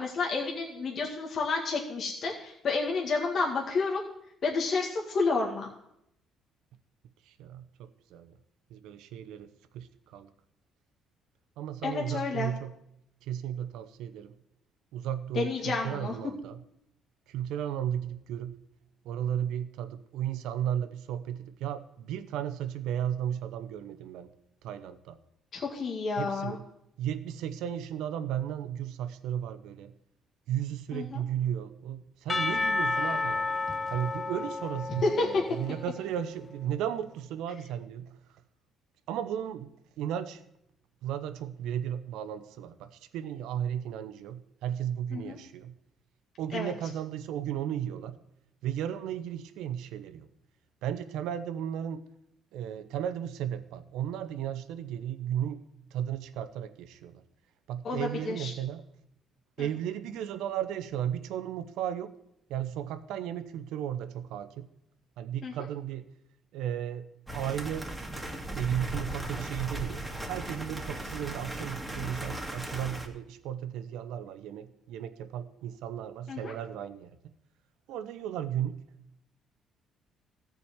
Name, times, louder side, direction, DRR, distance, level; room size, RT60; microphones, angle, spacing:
voice 1, 0.0-4.0 4.4-5.7 11.8-12.5 15.3-16.2 25.5-26.6 30.9-31.2 35.0-35.3 45.1-45.4 46.5-46.7 57.8-58.5 59.6-59.7 65.4-65.5 76.3-76.5, left 4 dB, 55° left, -1 dB, 1.9 m, -30 dB
voice 2, 7.3-8.4 8.7-10.3 11.6-12.7 13.2-14.3 14.9-16.6 17.3-18.6 19.0-24.3 24.6-25.2 26.2-26.6 27.0-29.9 30.5-33.5 33.9-38.2 39.1-39.7 40.0-40.4 41.0-45.8 46.4-48.2 48.6-50.3 50.8-52.0 52.5-55.6 55.9-57.2 57.7-58.8 59.6-62.1 62.5-64.7 65.2-66.1 66.5-67.9 68.5-70.0 70.3-77.2 77.9-78.8, right 10 dB, 80° right, 11 dB, 0.8 m, -35 dB
Percussion / Church bell, 32.3-36.2, left 3 dB, 30° left, 1.0 m, -31 dB
sound 1, 67.3-73.1, right 1 dB, 5° right, 2.2 m, -37 dB
14.0 x 5.2 x 8.1 m, 0.79 s
supercardioid pair, 70°, 0 cm